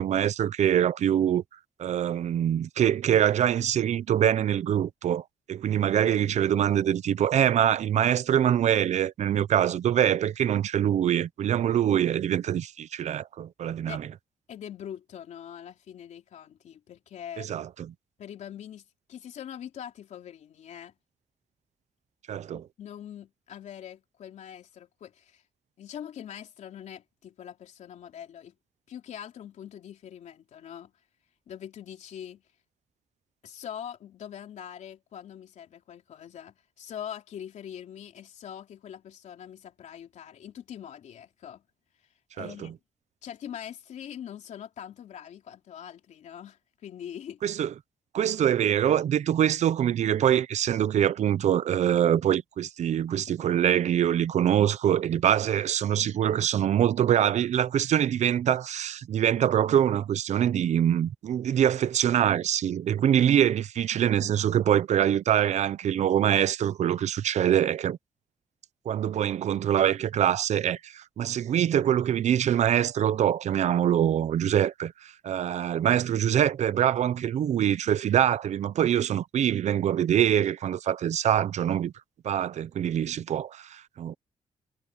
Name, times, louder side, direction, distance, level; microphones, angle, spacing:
voice 1, 0.0-1.4 1.8-14.1 17.4-17.9 22.3-22.6 42.4-42.7 47.4-47.7 48.1-68.0 68.9-81.9 82.2-84.1, right 10 dB, 75° right, 0.8 m, -24 dB
voice 2, 14.5-17.5 18.2-20.9 22.5-25.4 25.8-28.5 28.9-30.9 31.5-32.4 33.4-41.6 42.3-42.7 43.2-47.4 53.1-53.2, left 9 dB, 80° left, 3.4 m, -43 dB
cardioid pair, 95°, 12 cm